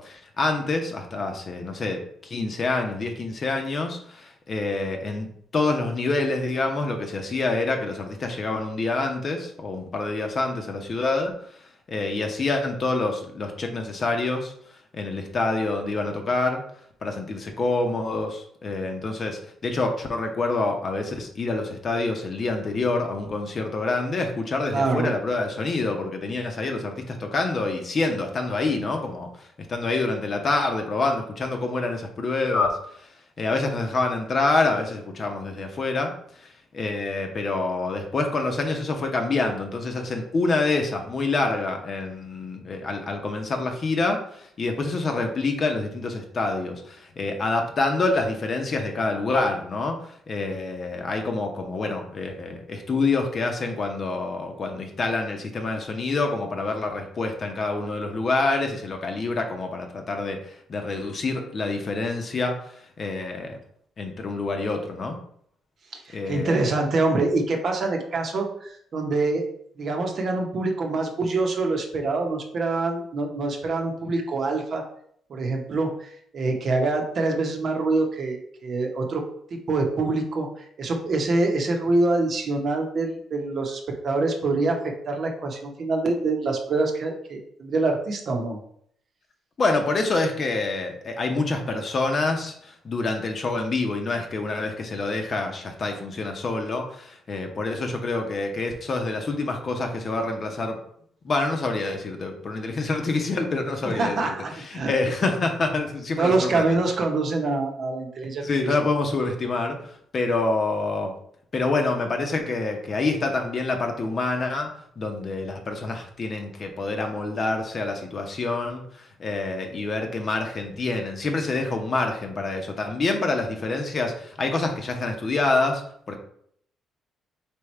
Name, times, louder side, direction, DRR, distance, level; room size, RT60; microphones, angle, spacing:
voice 1, 0.0-5.3 5.5-11.3 11.9-14.5 14.9-16.6 17.0-29.3 29.6-32.7 33.4-36.1 36.4-50.0 50.3-62.5 63.0-63.6 64.0-65.2 66.1-66.7 89.6-100.8 101.2-104.3 104.6-106.6 108.4-109.8 110.1-111.1 111.5-114.7 115.0-125.8 126.1-126.2, left 3 dB, 45° left, 4 dB, 0.8 m, -27 dB
voice 2, 24.7-25.1 66.1-69.5 69.8-74.8 75.3-79.2 79.7-80.5 80.8-88.6 103.8-104.9 106.2-108.8, right 3 dB, 55° right, 2 dB, 0.9 m, -25 dB
3.5 x 3.0 x 4.3 m, 0.66 s
cardioid pair, 90°, 0 cm